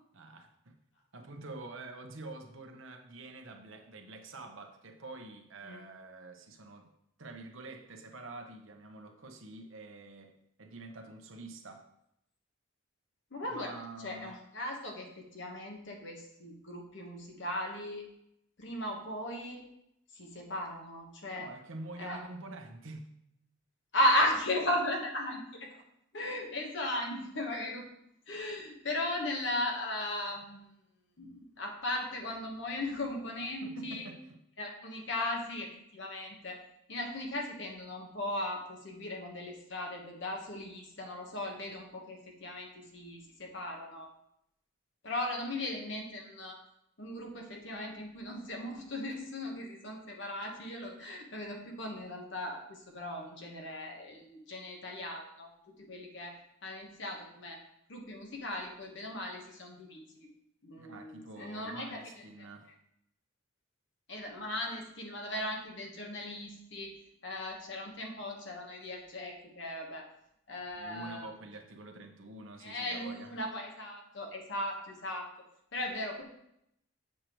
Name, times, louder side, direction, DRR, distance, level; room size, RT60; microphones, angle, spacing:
voice 1, 0.1-0.7 1.1-6.9 7.2-10.3 10.6-11.8 13.5-14.3 21.3-23.1 33.6-34.4 60.8-62.7 70.8-73.4, right 2 dB, 70° right, 4 dB, 0.9 m, -47 dB
voice 2, 13.3-13.8 14.0-15.1 15.3-18.0 18.6-19.6 20.1-21.4 22.0-22.2 23.9-25.7 26.1-27.8 28.3-30.6 31.2-34.1 34.6-36.6 36.9-44.1 45.0-46.6 47.0-55.5 55.8-57.6 57.9-60.3 60.6-62.0 64.1-66.9 67.2-70.1 70.5-71.3 72.6-75.3 75.7-76.2, left 1 dB, 60° left, 1 dB, 1.2 m, -37 dB
7.5 x 6.5 x 3.0 m, 0.77 s
head